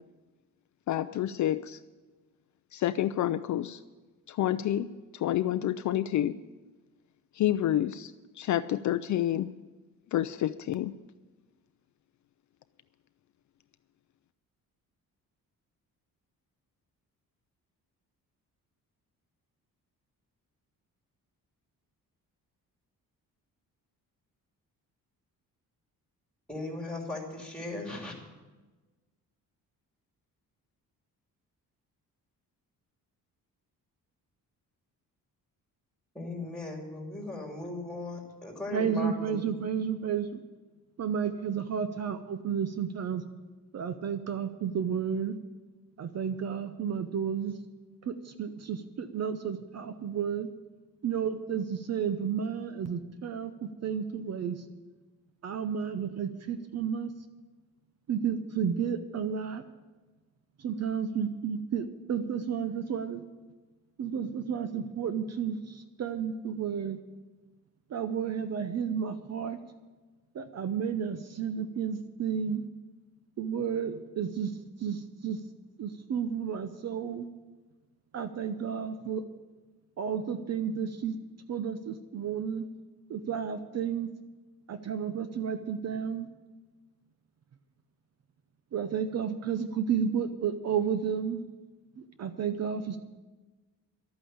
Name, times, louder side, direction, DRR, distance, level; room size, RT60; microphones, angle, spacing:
voice 1, 0.9-1.8 2.7-3.8 4.3-6.4 7.3-9.5 10.1-10.9, left 12 dB, 55° left, 12 dB, 0.4 m, -29 dB
voice 2, 26.5-28.2 36.1-39.4, left 2 dB, 5° left, 0 dB, 2.8 m, -38 dB
voice 3, 38.7-40.3 41.0-43.2 43.7-45.3 46.0-47.6 48.0-50.5 51.0-54.6 55.4-57.1 58.1-59.6 60.6-63.2 64.0-67.0 67.9-69.6 70.3-72.6 73.4-75.4 75.8-77.2 78.1-79.2 80.0-81.2 81.5-82.7 83.1-84.1 84.7-86.3 88.7-91.4 92.0-93.0, right 7 dB, 50° right, 10 dB, 0.7 m, -32 dB
12.5 x 8.9 x 8.6 m, 1.2 s
cardioid pair, 155°, 34 cm